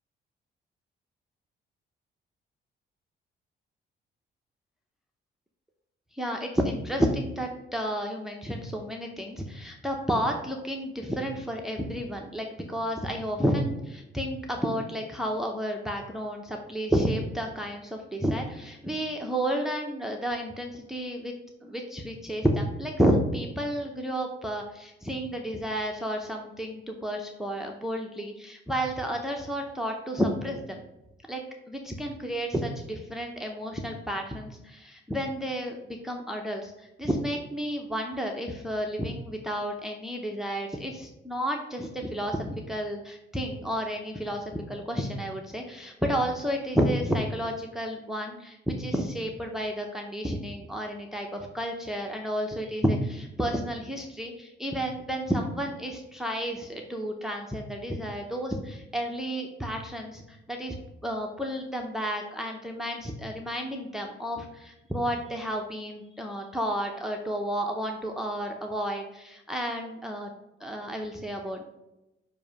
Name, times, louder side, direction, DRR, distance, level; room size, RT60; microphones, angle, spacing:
voice 1, 6.1-21.3 21.6-30.8 31.3-31.4 31.7-60.7 61.0-70.3 70.6-71.7, equal, ahead, 2 dB, 0.7 m, -31 dB
7.0 x 2.7 x 5.1 m, 0.93 s
cardioid pair, 90°, 20 cm